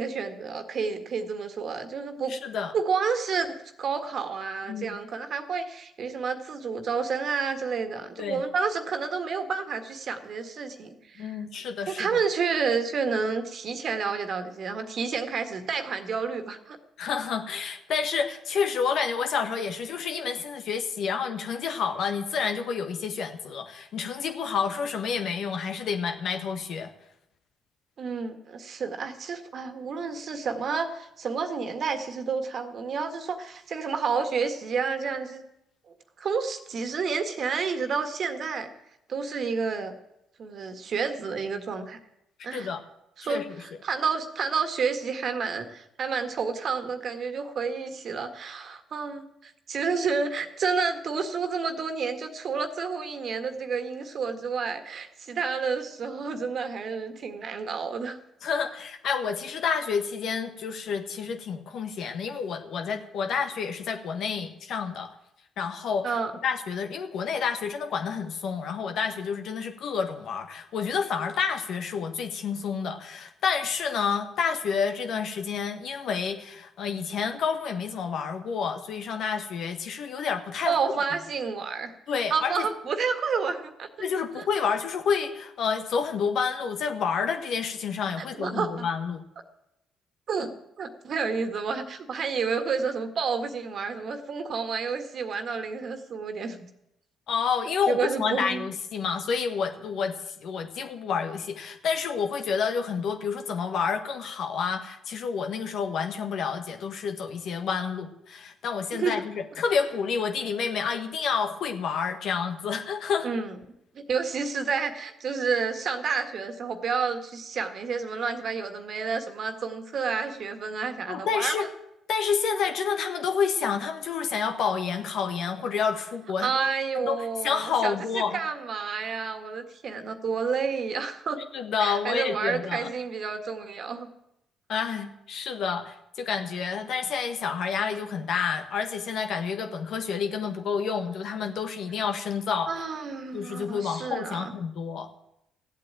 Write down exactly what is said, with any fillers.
的选择，可以可以这么说。就是不是的。不光是高考啊，这样，嗯。可能还会有什么自主招生啊之类的，就我们对。当时可能都没有办法去想这些事情。嗯，是的是的。那他们却却能提前了解到这些，然后提前开始贷款焦虑吧。但是确实我感觉我小时候也是，就是一门心思学习，然后你成绩好了，你自然就会有一些选择，你成绩不好，说什么也没用，还是得埋埋头学。嗯，是的。哎，其实，哎，无论是什么什么年代，其实都差不多。你要是说这个什么好好学习啊，这样子，从几十年前一直到现在，都是一个就是学子的一个状态。是的，说确实是。谈到谈到学习还蛮还蛮惆怅的，感觉就回忆起了，啊，其实是真的读书这么多年，就除了最后一年的这个英硕之外，其他的时候真的还是挺难熬的。哎，我其实大学期间就是其实挺空闲的，因为我我在我大学也是在国内上的，然后嗯。大学的因为国内大学真的管得很松，然后我大学就是真的是各种玩儿，我觉得反而大学是我最轻松的。但是呢，大学这段时间，因为呃以前高中也没怎么玩儿过，所以上大学其实有点儿不太会玩。爆发性玩儿，对，啊，而且不不太会玩儿。对，就是不会玩儿，就是会呃走很多弯路，在玩儿的这件事情上也会走很多弯路。太有意思，我还我还以为会说什么报复性玩儿，什么疯狂玩游戏，玩到凌晨四五点。哦，因为我不喜欢打游戏嘛，所以我我我几乎不玩儿游戏。但是我会觉得就很多，比如说怎么玩儿更好啊，其实我那个时候完全不了解，都是走一些弯路。但我现在就是特别鼓励我弟弟妹妹啊，一定要会玩儿这样子。嗯，尤其是在就是上大学的时候，不要去想一些什么乱七八有的没的，什么综测啊、学分啊啥的，但是玩儿嘛。但是现在真的他们都会想，他们就是想要保研、考研或者要出国，他们哎都想呦，好想这些多。干嘛呀？我的天呐，多累呀！是的，我也还是玩的开觉得。心比较重要。哎，是的，就感觉，但是现在小孩儿压力就很大，而且现在感觉一个本科学历根本不够用，就他们都是一定要深造，就是就会啊，往后想是啊。很多。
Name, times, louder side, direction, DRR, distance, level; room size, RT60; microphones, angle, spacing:
voice 1, 0.0-2.3 2.7-11.4 11.9-16.8 28.0-35.4 36.2-38.7 39.1-39.9 40.4-42.0 42.4-42.7 43.2-58.2 66.0-66.3 80.7-81.9 82.3-83.9 84.4-84.5 88.2-88.9 90.3-90.5 90.8-96.7 97.9-98.7 108.9-109.2 113.2-113.5 113.9-121.7 126.4-131.4 131.8-134.1 142.7-144.5, right 5 dB, 55° right, 7 dB, 1.7 m, -30 dB
voice 2, 2.3-2.7 4.7-5.0 8.2-8.4 11.2-12.1 17.0-26.9 42.5-42.8 43.3-43.6 58.4-65.1 65.6-66.2 66.4-81.0 82.1-82.7 84.0-89.2 97.3-100.1 100.4-113.3 121.1-121.7 122.1-126.5 126.9-128.4 131.5-132.9 134.7-142.7 143.3-145.1, left 6 dB, 65° left, 7 dB, 1.5 m, -29 dB
14.5 x 8.4 x 8.9 m, 0.83 s
hypercardioid pair, 50°, 0 cm